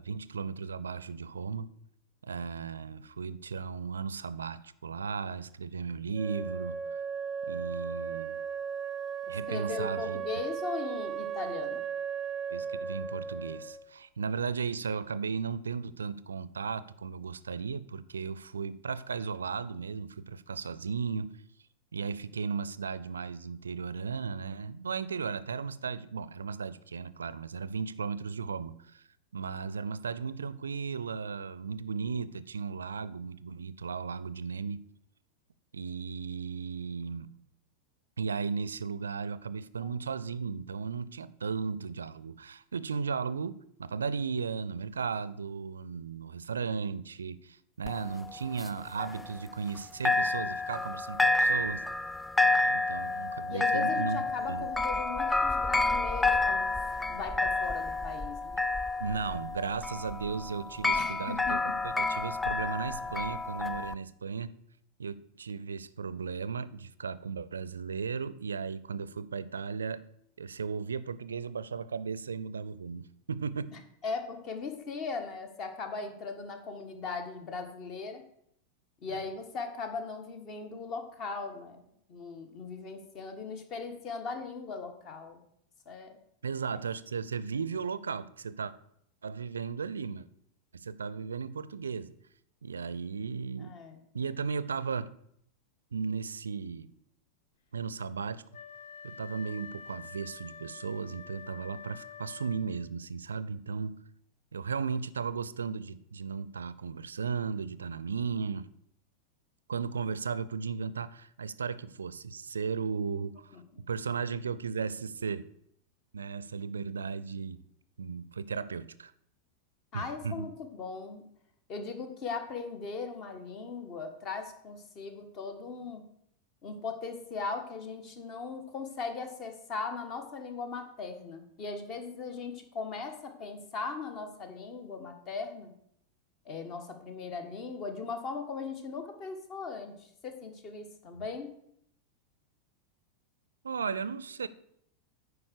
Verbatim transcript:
vinte quilômetros abaixo de Roma. É, fui tirar um ano sabático lá, escrever meu livro e repensar. Escreveu em português ou em italiano? Eu escrevi em português. E, na verdade é isso, eu acabei não tendo tanto contato como eu gostaria, porque eu fui para ficar isolado mesmo, fui para ficar sozinho, e aí fiquei numa cidade mais interiorana, né? Não é interior, até era uma cidade, bom, era uma cidade pequena, claro, mas era vinte quilômetros de Roma. Mas era uma cidade muito tranquila, muito bonita, tinha um lago muito bonito lá, o Lago de Nemi. E, e aí nesse lugar eu acabei ficando muito sozinho, então eu não tinha tanto diálogo. Eu tinha um diálogo na padaria, no mercado, no restaurante, né? Não tinha hábitos de conhecer pessoas, de ficar conversando com pessoas. Então, e às vezes a gente acaba convivendo muito com os brasileiros quando vai para fora do país, né? Não, graças a Deus eu tive esse cuidado, eu tive esse problema na Espanha, quando eu morei na Espanha, eu tive esse problema de ficar com o brasileiro, e aí quando eu fui para a Itália, eu, se eu ouvia português, eu baixava a cabeça e mudava o rumo. É, porque vicia, né? Você acaba entrando na comunidade brasileira, e aí você acaba não vivendo o local, né? Não, não vivenciando e não experienciando a língua local. Isso é... Exato, eu acho que você, você vive o local, porque você está tá vivendo ali, mas você está vivendo em português. E aí... É. E eu também eu estava nesse ano sabático, eu estava meio um pouco avesso de pessoas, então eu estava lá para sumir mesmo, assim, sabe? Então eu realmente estava gostando de, de não estar tá conversando, de estar tá na minha. Quando conversava eu podia inventar a história que fosse, ser o, o personagem que eu quisesse ser, né? Essa liberdade foi terapêutica. Ah, isso é muito bom. Eu digo que aprender uma língua traz consigo todo um, um potencial que a gente não consegue acessar na nossa língua materna. E às vezes a gente começa a pensar na nossa língua materna, é, nossa primeira língua, de uma forma como a gente nunca pensou antes. Você sentiu isso também? Olha, não sei.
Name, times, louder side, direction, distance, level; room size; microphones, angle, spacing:
voice 1, 0.0-1.7 2.2-7.0 7.5-8.4 9.3-10.2 12.5-21.4 21.9-29.0 29.3-34.8 35.7-37.3 38.2-51.8 52.6-54.2 54.5-54.7 59.0-64.5 65.0-70.0 70.4-73.7 79.1-79.2 86.4-88.7 89.2-90.3 90.7-92.1 92.6-93.8 94.1-95.1 95.9-96.9 97.7-98.4 99.0-104.0 104.5-108.7 109.7-113.6 113.9-115.4 116.1-117.6 118.0-119.1 119.9-120.5 141.1-141.3 143.6-144.5, right 5 dB, 70° right, 0.4 m, -35 dB
Wind instrument woodwind instrument, 6.1-13.9, right 7 dB, 15° right, 0.7 m, -36 dB
voice 2, 9.3-11.8 39.8-39.9 53.5-56.7 57.1-58.6 61.0-61.6 73.7-78.2 79.0-81.8 82.1-85.4 85.8-86.2 93.6-94.0 113.5-113.6 119.9-121.2 121.7-126.0 126.6-135.7 136.4-141.5, left 4 dB, 35° left, 1.5 m, -39 dB
sound 1, 47.9-49.8 50.0-63.9, left 3 dB, 5° left, 0.3 m, -30 dB
Wind instrument woodwind instrument 2, 98.5-103.0, left 7 dB, 55° left, 0.8 m, -47 dB
9.4 x 4.8 x 6.6 m
figure-of-eight pair, 90°, 0 cm